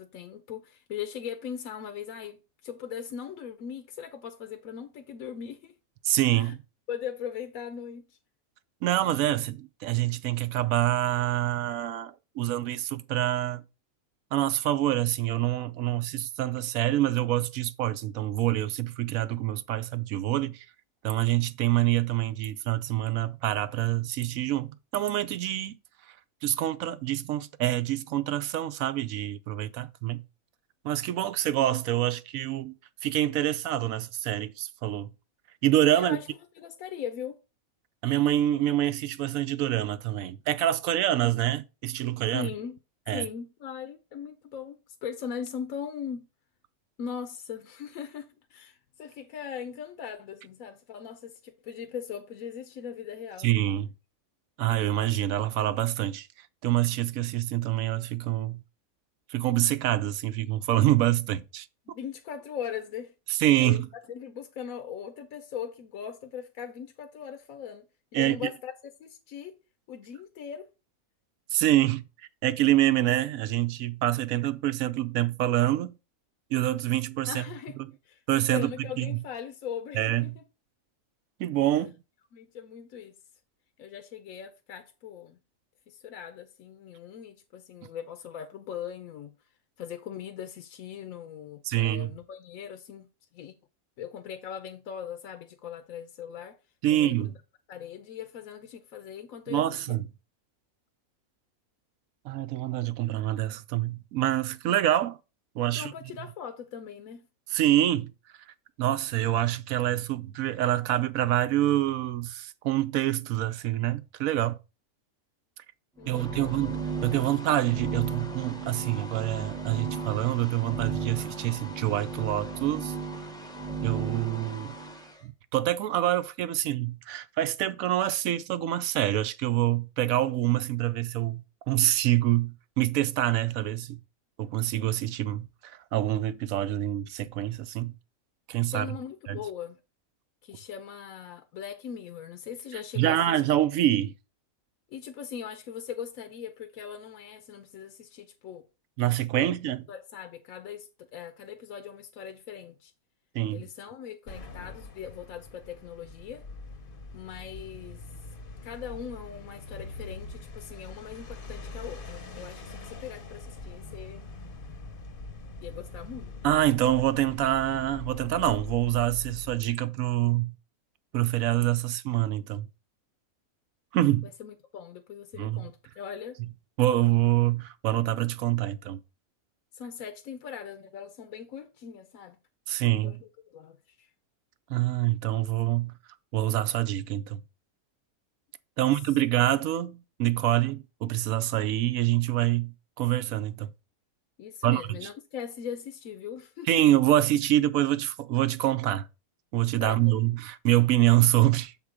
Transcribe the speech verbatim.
tempo. Eu já cheguei a pensar uma vez, ai, se eu pudesse não dormir, o que será que eu posso fazer pra não ter que dormir? Sim. Poder aproveitar a noite. Não, mas é, você- a gente tem que acabar usando isso para a nosso favor, assim. Eu não, eu não assisto tantas séries, mas eu gosto de esportes. Então, vôlei, eu sempre fui criado com meus pais, sabe, de vôlei. Então, a gente tem mania também de final de semana parar para assistir junto. É um momento de descontra, descon, é, descontração, sabe, de aproveitar também. Mas que bom que você gosta. Eu acho que eu fiquei interessado nessa série que você falou. E dorama, Eu acho que você gostaria, viu? a minha mãe, minha mãe assiste bastante dorama também. É aquelas coreanas, né? Estilo coreano. Sim, É. sim. Ai, é muito bom. Os personagens são tão. Nossa. Você fica encantado, assim, sabe? Você fala, nossa, esse tipo de pessoa podia existir na vida real. Sim. Ah, eu imagino. Ela fala bastante. Tem umas tias que assistem também, elas ficam, ficam obcecadas, assim, ficam falando bastante. vinte e quatro horas, né? E aí Sim. tá sempre buscando outra pessoa que gosta pra ficar vinte e quatro horas falando. E já É, não que- bastasse assistir o dia inteiro. sim. É aquele meme, né? A gente passa oitenta por cento do tempo falando e os outros vinte por cento Ai, torcendo esperando que para alguém que. fale sobre. É. Que bom. Realmente é muito isso. Eu já cheguei a ficar, tipo, fissurada, assim, em um e, tipo, assim, levar o celular pro banho, fazer comida, assistir no, é, Sim. no banheiro, assim. E eu comprei aquela ventosa, sabe, de colar atrás do celular. Aí eu ia Sim. grudando na parede e ia fazendo o que tinha que fazer enquanto eu ia Nossa. assistir. Ah, eu tenho vontade de comprar uma dessas também. Mas que legal. Eu É bom acho. pra tirar foto também, né? Sim. Nossa, eu acho que ela é super. Ela cabe para vários contextos, assim, né? Que legal. Eu tenho, von- eu tenho vontade de. Eu tô com. Assim, agora a gente falando, eu tenho vontade de assistir esse de White Lotus. Eu. Tô até com. Agora eu fiquei assim. Faz tempo que eu não assisto alguma série. Eu acho que eu vou pegar alguma, assim, pra ver se eu consigo me testar, né? Pra ver se eu consigo assistir alguns episódios em sequência, assim. Quem Tem sabe? uma muito boa que chama Black Mirror. Não sei se você já chegou a Já, já assistir. ouvi. E, tipo assim, eu acho que você gostaria, porque ela não é, você não precisa assistir, tipo, Na todos os sequência? episódios, sabe? Cada, histó- é, cada episódio é uma história diferente. Sim. Eles são meio que conectados, vi- voltados pra tecnologia, mas cada um é uma história diferente, tipo assim, é uma mais impactante que a outra. Eu acho que se você pegar pra assistir, você ia gostar muito. Ah, então eu vou tentar. Vou tentar não. Vou usar essa sua dica pro, pro feriado dessa semana, então. Vai ser muito bom, depois você me Uhum. conta, porque olha, Vou, vou, vou anotar pra te contar, então. são sete temporadas, mas elas são bem curtinhas, sabe? Oito Sim. episódios. Ah, então vou, vou usar a sua dica, então. Então, muito Isso. obrigado, Nicole. Vou precisar sair e a gente vai conversando, então. Isso Boa mesmo. E não noite. esquece de assistir, viu? Sim, eu vou assistir e depois vou te, vou te contar. Vou te dar Tá bom. meu, minha opinião sobre.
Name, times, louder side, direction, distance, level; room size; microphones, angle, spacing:
voice 1, 0.0-5.7 6.3-6.6 6.9-8.2 35.9-36.3 36.6-37.4 42.3-42.8 43.1-44.8 45.0-46.3 47.0-53.6 61.9-63.1 63.6-63.8 64.1-67.8 68.1-68.7 69.0-69.5 69.9-70.7 77.3-77.8 78.0-78.2 78.5-80.4 82.3-83.1 83.8-85.4 85.9-89.3 89.8-93.1 93.3-93.6 94.0-96.6 96.9-97.3 97.7-100.0 105.7-107.3 116.0-116.6 138.7-139.8 140.4-143.4 144.9-148.6 149.3-149.5 149.9-152.9 153.5-156.5 157.1-158.0 158.6-164.2 165.6-166.3 174.2-176.4 179.7-182.4 182.9-184.1 188.8-188.9 194.4-196.7 199.8-200.2, left 8 dB, 70° left, 1.0 m, -40 dB
voice 2, 6.0-6.6 8.8-13.6 14.3-20.7 21.0-25.8 26.4-30.2 30.8-32.7 33.0-35.1 35.6-36.2 38.0-42.5 43.1-43.3 53.4-53.9 54.6-56.3 56.6-58.6 59.3-61.7 63.3-63.9 68.1-68.4 71.5-72.0 72.4-76.0 76.5-77.4 78.3-78.7 79.0-79.2 79.9-80.3 81.4-82.0 91.7-92.1 96.8-97.3 99.5-100.0 102.2-105.2 105.6-105.9 107.5-108.1 108.8-114.6 116.1-122.9 123.8-124.7 125.2-134.0 134.4-137.9 138.5-138.9 139.3-139.4 143.0-144.1 149.0-149.8 153.3-153.7 166.4-170.5 171.1-172.7 173.9-174.3 175.4-175.7 176.8-179.0 182.7-183.2 184.7-185.9 186.3-187.4 188.8-193.7 194.6-195.1 196.7-199.1 199.5-201.7, right 14 dB, 75° right, 1.0 m, -26 dB
sound 1, 116.0-125.1, right 4 dB, 5° left, 0.6 m, -35 dB
sound 2, 154.3-169.8, left 3 dB, 45° left, 0.9 m, -43 dB
7.3 x 3.7 x 4.8 m
omnidirectional pair, 1.5 m